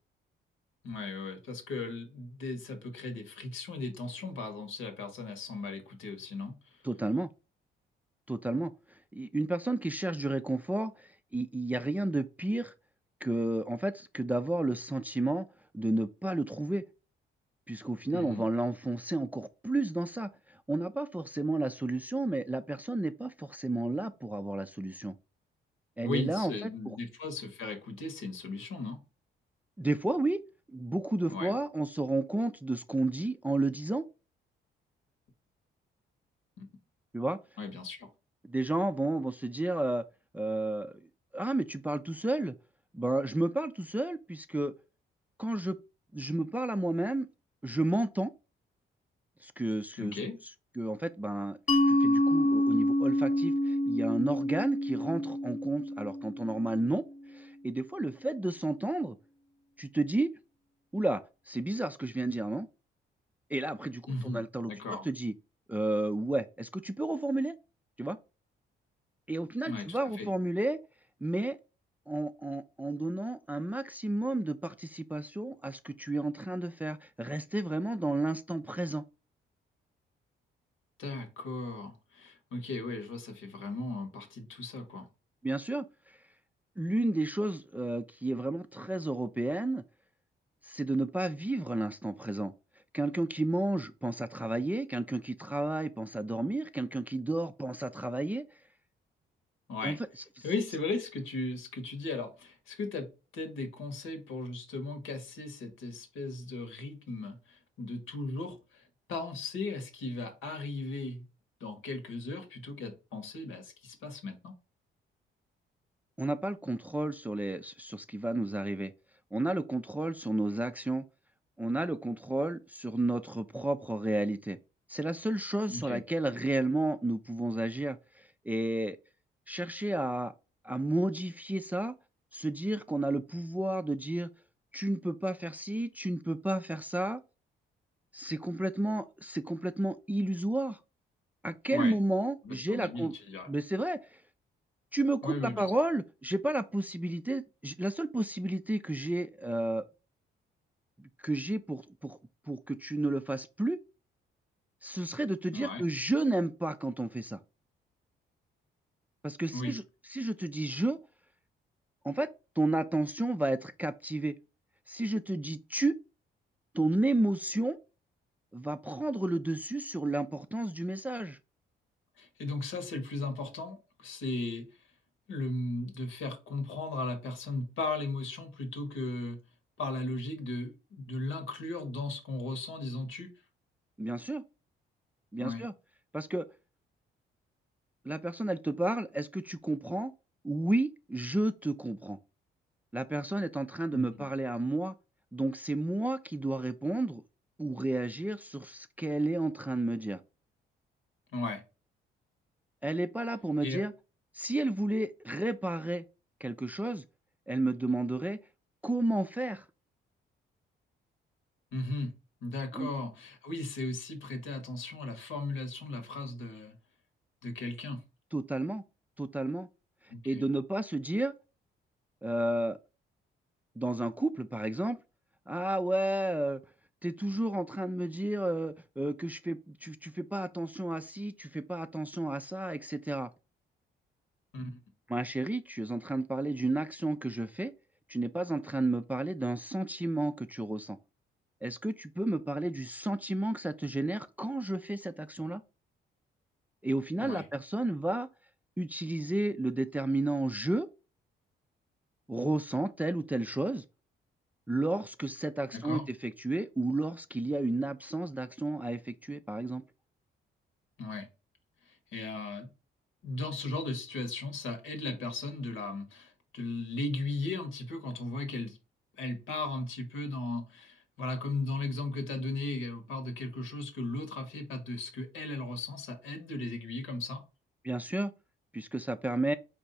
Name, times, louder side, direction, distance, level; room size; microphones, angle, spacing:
voice 1, 0.8-6.8 18.1-18.4 26.0-29.0 31.3-31.5 36.6-36.7 37.6-38.1 50.0-50.4 64.1-65.0 69.7-70.3 81.0-85.1 99.7-100.0 100.4-103.1 103.3-108.8 109.1-111.2 111.6-114.5 125.7-126.0 141.7-141.9 142.4-143.5 145.2-145.7 155.5-155.8 159.5-159.7 172.2-174.7 175.3-179.4 179.8-183.3 185.4-185.6 193.9-194.3 201.3-201.6 203.6-203.8 211.7-212.1 212.4-216.7 217.4-218.0 220.1-220.4 234.5-234.8 247.2-247.4 255.7-256.0 261.0-261.3 261.9-262.7 263.2-268.8 269.2-277.4, left 2 dB, 85° left, 1.3 m, -37 dB
voice 2, 6.8-7.3 8.3-8.7 9.1-12.7 13.2-15.5 15.7-16.8 17.7-25.1 26.0-27.0 29.8-30.4 30.7-34.0 37.1-37.4 38.4-40.1 40.3-41.1 41.3-42.5 42.9-44.7 45.4-45.8 46.1-47.3 47.6-48.3 49.4-50.2 50.8-57.0 57.3-59.2 59.8-60.3 60.9-62.7 63.5-64.7 65.0-65.3 65.7-67.6 68.0-68.2 69.3-70.8 71.2-71.6 72.1-79.0 85.4-85.9 86.8-89.8 90.6-92.5 92.9-98.5 99.8-100.0 116.2-118.9 119.3-121.0 121.6-124.6 124.9-129.0 129.5-130.3 130.6-131.9 132.3-134.3 134.7-137.2 138.1-140.8 141.4-143.1 143.5-144.2 144.9-149.8 151.0-152.2 152.5-153.8 154.8-157.4 159.2-159.8 160.1-161.0 162.0-162.3 162.6-164.4 164.9-165.9 166.7-167.8 168.5-171.4 184.0-184.4 185.3-185.7 186.1-186.5 188.1-190.1 190.4-192.2 192.9-195.0 195.3-197.2 197.6-200.2 202.8-203.9 204.3-206.1 206.4-207.0 207.5-208.4 208.8-209.6 212.7-212.9 218.3-218.8 219.2-219.7 220.2-221.3 222.2-222.8 223.8-225.0 225.5-226.6 227.0-233.3 235.1-237.7 238.1-241.0 241.6-245.6 246.8-248.3 248.8-250.9 252.3-253.8 254.7-259.8 277.8-278.3 278.7-279.5, right 2 dB, 10° right, 0.3 m, -32 dB
Mallet percussion, 51.7-57.1, left 1 dB, 35° left, 0.8 m, -28 dB
4.6 x 2.7 x 3.9 m
cardioid pair, 90°, 20 cm